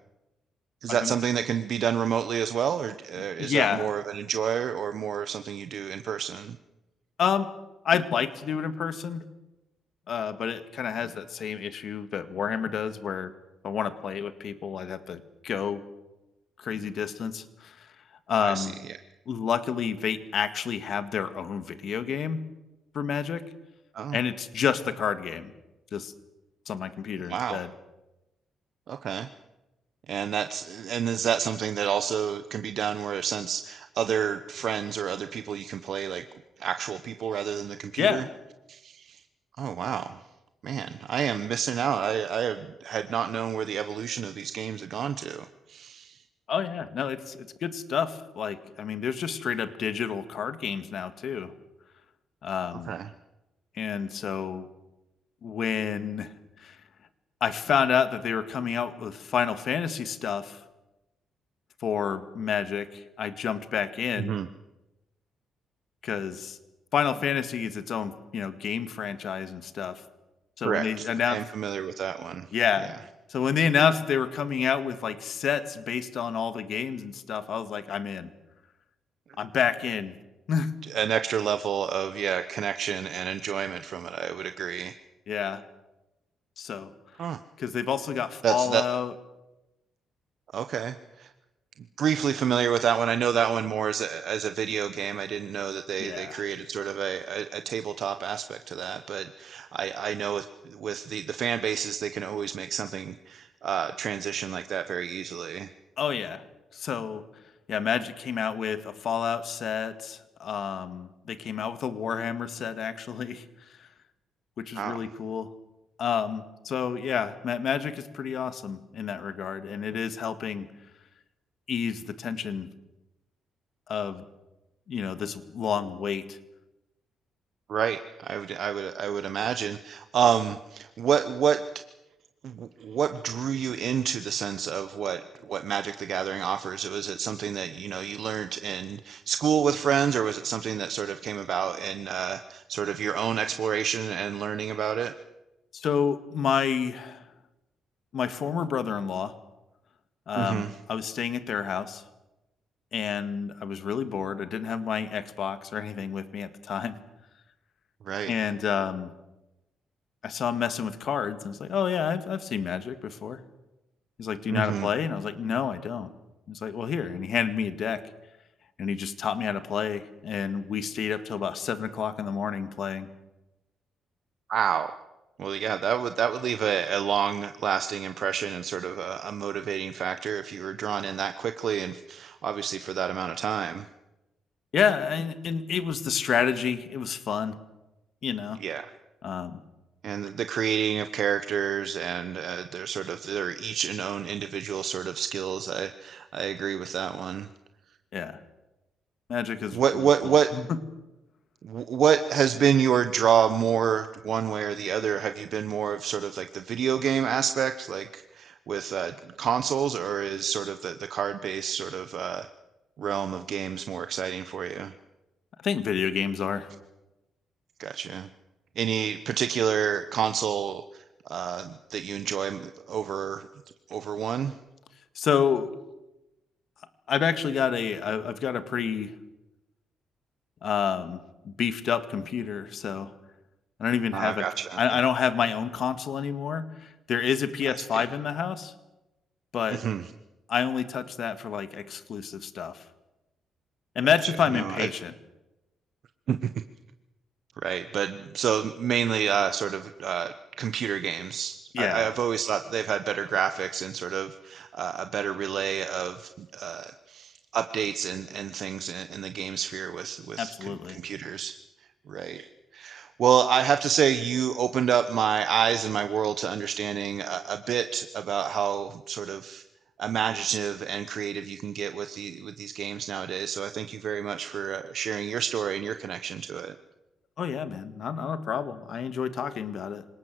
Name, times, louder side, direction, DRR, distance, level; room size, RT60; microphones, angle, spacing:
voice 1, 0.8-6.6 18.4-18.7 23.9-24.2 27.3-27.6 28.9-29.3 30.1-36.2 36.6-38.2 38.7-39.2 39.6-40.2 40.6-46.2 52.9-53.1 64.2-64.5 70.6-72.5 80.9-84.9 87.2-87.4 88.4-88.8 90.5-91.3 92.0-105.7 114.7-115.0 127.7-131.6 132.4-145.1 150.3-150.7 158.1-158.3 164.5-164.9 174.5-175.0 175.4-183.8 188.6-188.9 190.0-197.5 199.7-200.5 201.6-212.5 213.0-214.9 217.8-218.3 218.8-223.5 223.9-224.5 234.1-235.0 237.9-238.0 239.7-240.0 244.2-244.9 246.3-246.5 247.6-261.5 262.1-269.6 270.0-276.7, right 8 dB, 65° right, 10 dB, 1.0 m, -29 dB
voice 2, 3.4-3.9 7.2-7.5 7.8-9.2 10.1-13.3 13.6-15.8 16.6-17.9 18.3-18.7 19.3-22.4 22.9-23.4 24.1-25.5 25.9-26.1 26.7-27.7 38.0-38.3 46.5-51.5 52.4-52.9 53.7-54.7 55.4-56.3 56.6-56.8 57.4-60.6 61.8-64.3 66.0-66.6 66.9-70.0 70.6-71.4 72.5-72.9 73.3-78.3 79.4-80.2 80.5-80.7 85.3-85.6 86.6-86.9 87.6-89.1 96.0-96.4 106.0-106.4 106.7-107.2 107.7-113.4 113.8-113.9 114.6-115.5 116.0-120.7 121.7-122.7 123.9-124.2 124.9-126.4 145.7-147.2 148.1-149.3 150.3-152.0 152.9-156.9 158.3-159.1 160.2-163.4 164.2-166.1 166.5-168.0 168.8-173.1 184.7-187.6 188.2-188.6 189.2-189.6 198.1-198.4 199.3-200.8 215.6-216.7 225.2-225.7 227.1-229.1 230.6-231.2 231.4-233.1 233.8-234.4 234.8-238.7 239.5-239.8 240.5-242.8 244.0-245.1 251.7-252.1 260.4-261.0 277.4-280.0, left 7 dB, 60° left, 11 dB, 2.0 m, -29 dB
26.5 x 19.0 x 7.9 m, 0.98 s
cardioid pair, 90°, 0 cm